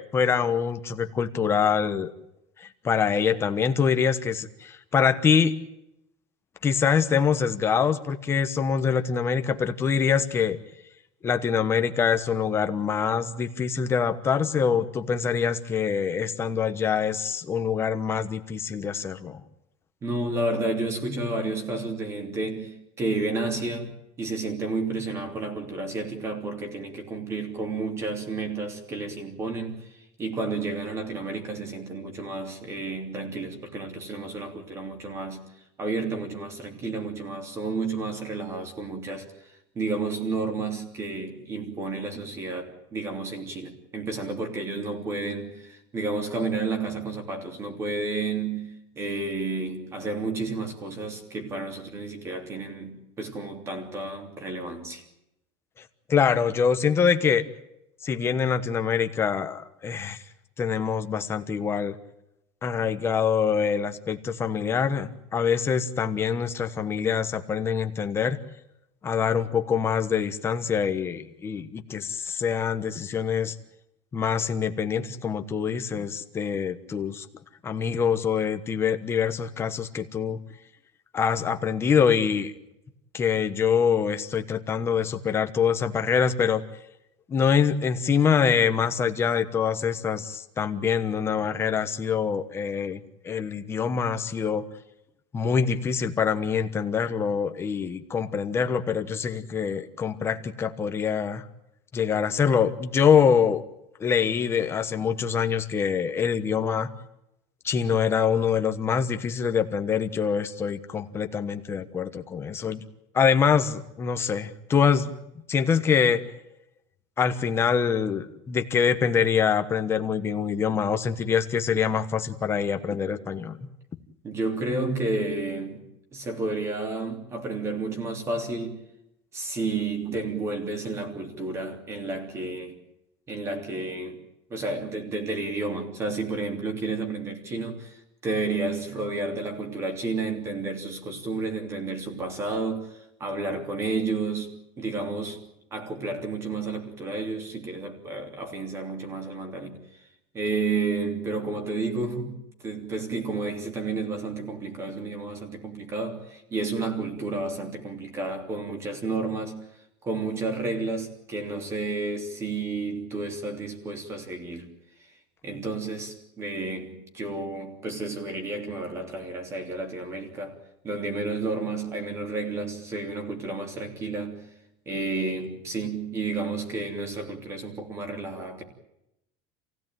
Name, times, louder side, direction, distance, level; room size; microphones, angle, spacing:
voice 1, 0.0-2.1 2.6-5.6 6.6-10.6 11.2-19.4 56.1-57.4 58.0-60.2 60.6-62.0 62.6-68.4 69.0-73.5 74.1-77.2 77.6-80.4 81.1-82.5 83.1-86.6 87.3-94.6 95.3-101.5 101.9-103.6 104.0-106.9 107.6-112.8 113.1-115.1 115.5-116.2 117.2-123.6, left 7 dB, 20° left, 1.2 m, -25 dB
voice 2, 20.0-35.4 35.8-55.0 124.2-128.8 129.3-132.8 133.3-134.2 134.5-144.5 144.8-145.4 145.7-149.8 150.3-159.5 160.0-164.7 165.4-170.6 170.8-174.4 174.9-178.6, right 3 dB, 20° right, 3.2 m, -31 dB
27.5 x 16.5 x 9.3 m
cardioid pair, 175°, 14 cm